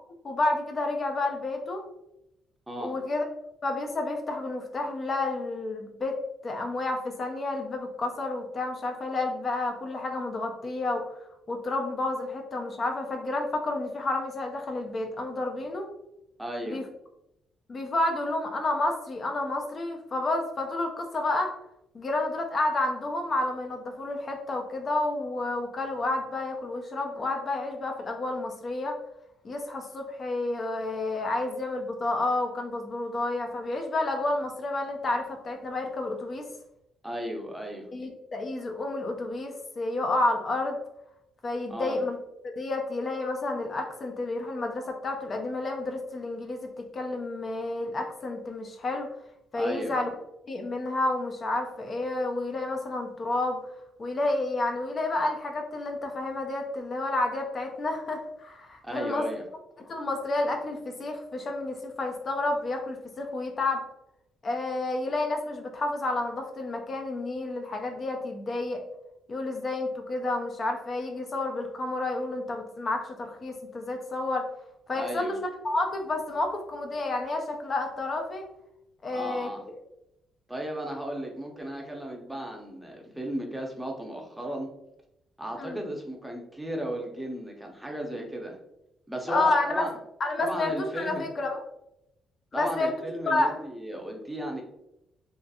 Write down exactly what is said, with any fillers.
وبعد كده رجع بقى لبيته اه. وكده، فبيسا بيفتح بالمفتاح، لقى البيت قام واقع في ثانية، الباب اتكسر وبتاع مش عارفة، لقى بقى كل حاجة متغطية و... والتراب مبوظ الحتة ومش عارفة. فالجيران فكروا ان في حرامي سرق دخل البيت، قاموا ضاربينه. ايوه. بيف... بيفقعد يقول لهم انا مصري انا مصري. فبس فطول القصة بقى الجيران دولت قاعد عندهم على ما ينضفوا له الحتة وكده و... وكل، وقعد بقى ياكل ويشرب، وقعد بقى يعيش بقى في الاجواء المصرية. يصحى الصبح آه، عايز يعمل بطاقة، وكان باسبوره ضايع. فبيعيش بقى الأجواء المصرية بقى اللي انت عارفها بتاعتنا بقى. يركب الأتوبيس، ايوه ايوه. يت- يزقوه من الأتوبيس، يقع على الأرض، فيتضايق من اه. الحتة ديت. يلاقي مثلا الأكسنت اللي يروح المدرسة بتاعته القديمة، يلاقي مدرسة الإنجليزي بتتكلم آه، الأكسنت مش حلو، ايوه. فيزعل ويتضايق منها ومش عارفة ايه. ويلاقي مثلا تراب، ويلاقي يعني ويلاقي بقى الحاجات اللي انت فاهمها ديت اللي هو العادية بتاعتنا. ايوه المصرية ايوه. المصرية الأكل الفسيخ، في شم النسيم فيستغرب ياكل الفسيخ ويتعب. آه يلاقي ناس مش بتحافظ على نظافة المكان، النيل، الحاجات ديت، يتضايق. يقول ازاي انتوا كده ومش عارفه ايه. يجي يصور بالكاميرا، يقول انت بت- معكش ترخيص، انت ازاي تصور. فيحصل له ايوه. شوية مواقف، بس مواقف كوميدية يعني، هي شكلها الطرافي. آه اه. طيب انا هقول لك، ممكن انا اكلمك بقى عن فيلم كده سمعته مؤخرا، اعتقد مم. اسمه كان كيرة والجن، كان حاجه زي كده. بس هو اه انا ما طبعا، انا ما طبعا سمعتوش على الفيلم فكرة، ما طبعا سمعتوش الفيلم اللي انت ولا. قلتيه يعني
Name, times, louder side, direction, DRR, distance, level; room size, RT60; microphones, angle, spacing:
voice 1, 0.2-1.8 2.8-3.2 3.6-6.2 6.4-11.0 11.5-15.9 16.7-16.8 17.7-21.5 21.9-28.9 29.4-36.4 37.9-40.8 41.4-42.2 42.6-49.1 49.5-50.1 50.5-53.6 54.0-59.2 59.8-63.8 64.4-68.8 69.3-74.5 74.9-75.4 75.6-78.4 79.0-79.5 85.6-85.8 89.3-89.9 90.2-91.6 92.5-92.9 93.3-93.6, left 2 dB, 40° left, 3 dB, 0.4 m, -30 dB
voice 2, 16.4-16.8 37.0-37.9 41.7-41.9 49.6-50.0 58.8-59.4 74.9-75.3 79.1-79.6 80.5-84.7 85.4-88.6 89.1-89.9 90.4-91.2 92.5-94.6, right 1 dB, 10° right, 1 dB, 0.6 m, -35 dB
2.7 x 2.5 x 2.3 m, 0.85 s
cardioid pair, 90°, 0 cm